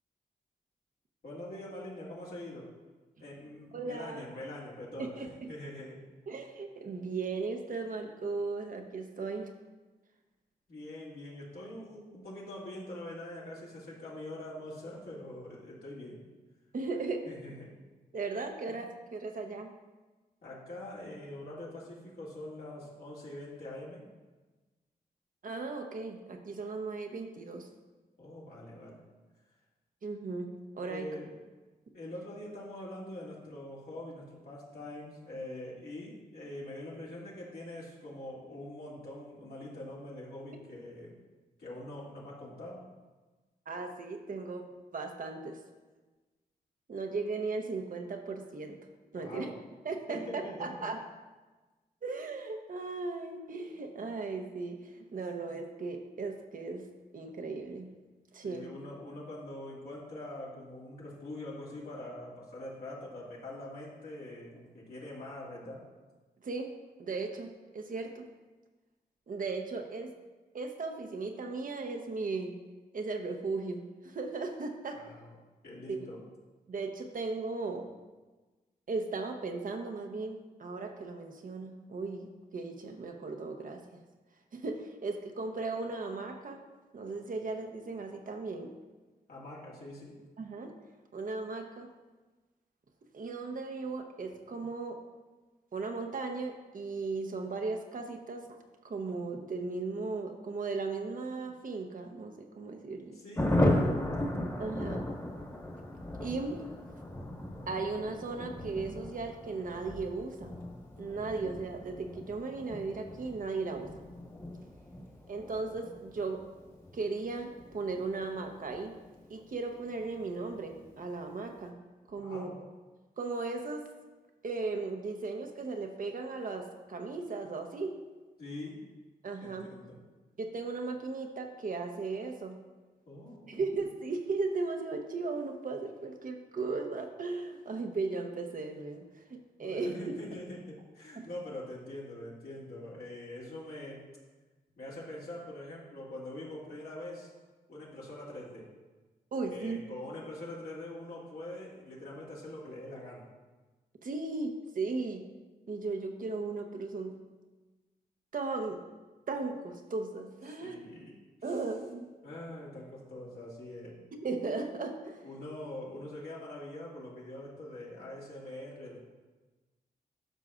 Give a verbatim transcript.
Buenos días, Maliña, ¿cómo se ha ido? En Melania, Hola, Melania, perdón. bien, ¿y usted, Marcos? Aquí estoy. Bien, bien, yo estoy un, un poquito hambriento, la verdad, ya casi se acerca mi hora de almorzar, pero estoy bien. ¿De verdad? ¿Qué hora, qué hora es allá? Acá, eh, horario pacífico, son las once y veinte a m. Ah, ok, aquí son las nueve y veintidós. Oh, vale, vale. Ujú, hora en El, el otro día estábamos hablando de nuestros hobbies, nuestros pastimes, eh, y eh, me dio la impresión de que tienes como un montón, una lista enorme de hobbies que, que aún no, no me has contado. Ah, sí, tengo bastantes. No llegué ni al cincuenta por ciento. No, mentira. Wow. Ay, ay, sí. No, no, es que es que es increíble. Sí, Sí. uno, uno cuando encuentra como un refugio, algo así para pasar el rato, para despejar la mente, eh, como que quiere más, ¿verdad? Sí, de hecho, es cierto. De hecho, es, esta oficinita mía es mi, es el refugio. Ah, qué lindo. Sí. De hecho, tengo, estaba pensando más bien, ahora que lo menciona, uy, qué dicha, me acordó, gracias. Es que compré una hamaca, no sé si allá les dicen así también. Hamaca, sí, sí. Ajá. Una hamaca. Y donde vivo es como una montaña y son varias casitas como del mismo, como de la misma finca, no sé cómo decirle. Sí, entiendo. Ajá. Y hay una zona que es social que nadie usa. Nadie, o sea, desde que yo me vine a vivir aquí, nadie la usa. Entonces yo quería poner una hamaca ahí y quiero ponerle mi nombre a la hamaca, como, Wow. como esos eh, diseños que se le pegan a las camisas o así. Sí, Ajá. entiendo. Yo tengo una maquinita que hace eso. Oh, Sí, es demasiado chivo, uno puede hacer cualquier cosa. Ay, ve, ya empecé. Ve. Eh, no, pero te entiendo, te entiendo. Eh, eso me, me hace pensar, por ejemplo, cuando vi por primera vez una impresora tres D, uy, que sí. con una impresora tres D uno puede literalmente hacer lo que le dé la gana. Sí, sí. Y yo, yo quiero una, pero son tan, tan costosas. Sí, Ah. ah, tan costosa, así es. Uno, uno se queda maravillado por lo que yo he visto de A S M R.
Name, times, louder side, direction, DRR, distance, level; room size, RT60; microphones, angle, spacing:
voice 1, 1.2-2.7 3.2-5.1 5.5-6.0 10.7-16.2 17.2-17.7 20.4-24.0 28.2-29.0 30.8-31.3 31.9-41.1 41.6-42.8 49.1-49.5 50.1-50.9 55.2-55.3 58.4-65.8 74.9-75.4 75.6-76.2 89.3-90.2 103.1-104.4 122.2-122.6 128.4-128.8 129.4-130.0 133.0-133.6 139.6-144.0 144.8-147.3 147.7-148.7 149.4-153.3 160.5-161.1 161.4-161.5 162.2-164.0 165.2-169.0, left 1 dB, 75° left, -6 dB, 2.4 m, -44 dB
voice 2, 3.7-4.3 5.0-5.5 6.3-9.5 16.7-17.2 18.1-19.7 25.4-27.7 30.0-31.1 43.7-44.7 44.9-45.6 46.9-48.8 49.1-49.5 49.8-51.0 52.0-56.8 57.1-57.9 58.3-58.7 66.4-66.7 67.0-68.3 69.3-70.1 70.5-72.5 72.9-75.0 75.9-76.0 76.7-77.8 78.9-84.0 84.5-86.6 86.9-88.7 90.4-90.7 91.1-91.9 93.1-95.0 95.7-98.6 98.8-103.2 104.6-105.0 106.2-106.6 107.7-110.5 111.0-113.9 115.3-116.4 116.9-119.0 119.3-121.8 122.1-122.5 123.2-123.9 124.4-128.0 129.2-129.7 130.4-132.6 133.5-139.9 141.2-141.3 149.3-149.9 154.0-155.3 155.7-157.2 158.3-158.8 159.3-160.9 161.4-162.1 164.2-165.2, right 3 dB, 55° right, 4 dB, 0.8 m, -36 dB
Thunder, 103.4-119.5 119.8-119.9 120.1-120.3 120.5-121.0, left 1 dB, 20° left, 1.4 m, -36 dB
12.0 x 5.5 x 2.4 m, 1.2 s
cardioid pair, 65°, 16 cm